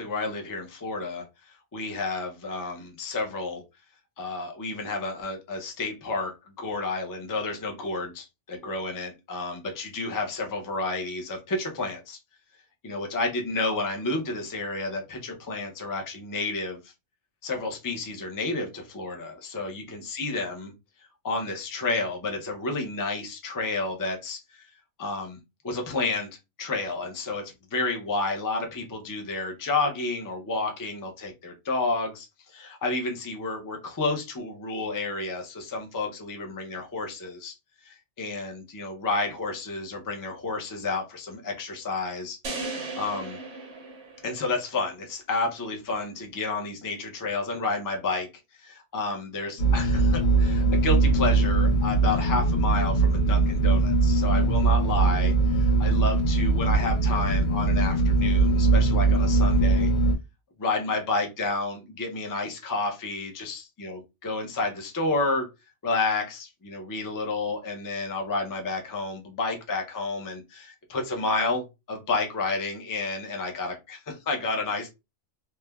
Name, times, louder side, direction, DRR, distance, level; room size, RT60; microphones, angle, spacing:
voice 1, 0.0-3.6 4.2-12.2 12.8-16.8 17.4-20.7 21.2-24.6 25.0-25.4 25.6-26.3 26.6-37.5 37.8-42.4 42.6-43.4 44.2-48.3 48.6-59.9 60.6-65.5 65.8-74.9, left 3 dB, 30° left, 3 dB, 0.3 m, -30 dB
sound 1, 42.4-44.7, right 3 dB, 65° right, 1.0 m, -36 dB
sound 2, 49.6-60.2, right 3 dB, 65° left, 1.0 m, -21 dB
3.1 x 2.1 x 2.2 m, 0.24 s
omnidirectional pair, 1.2 m